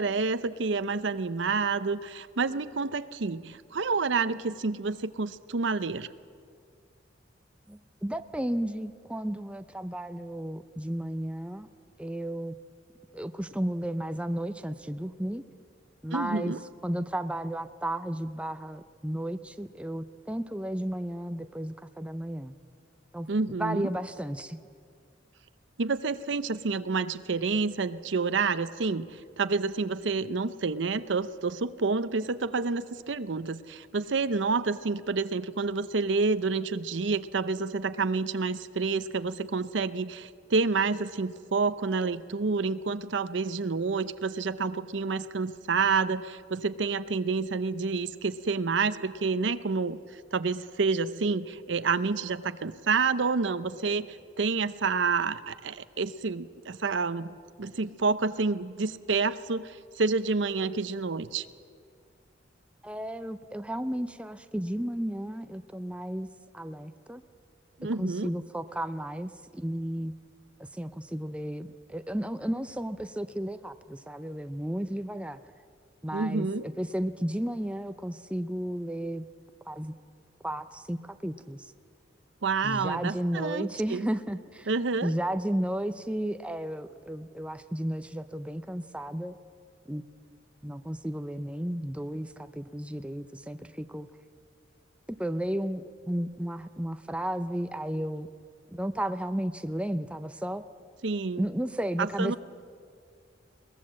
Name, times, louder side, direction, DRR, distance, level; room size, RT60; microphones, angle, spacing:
voice 1, 0.0-6.1 16.1-16.6 23.3-23.9 25.8-50.0 50.3-61.4 67.8-68.3 76.1-76.7 82.4-84.1 84.7-85.1 101.0-101.4 102.0-102.4, right 4 dB, 70° right, 13 dB, 0.7 m, -29 dB
voice 2, 7.7-11.7 12.0-12.5 13.1-15.4 16.0-16.5 16.8-22.5 23.1-23.3 23.6-24.6 62.8-66.3 66.5-67.2 68.0-70.1 70.6-75.4 76.0-79.2 79.7-79.9 80.4-81.7 82.6-84.7 85.0-89.4 89.9-90.4 90.6-94.1 95.1-98.3 98.7-100.6 101.4-102.4, right 1 dB, 5° right, 10 dB, 0.6 m, -33 dB
22.0 x 19.5 x 7.5 m, 2.2 s
head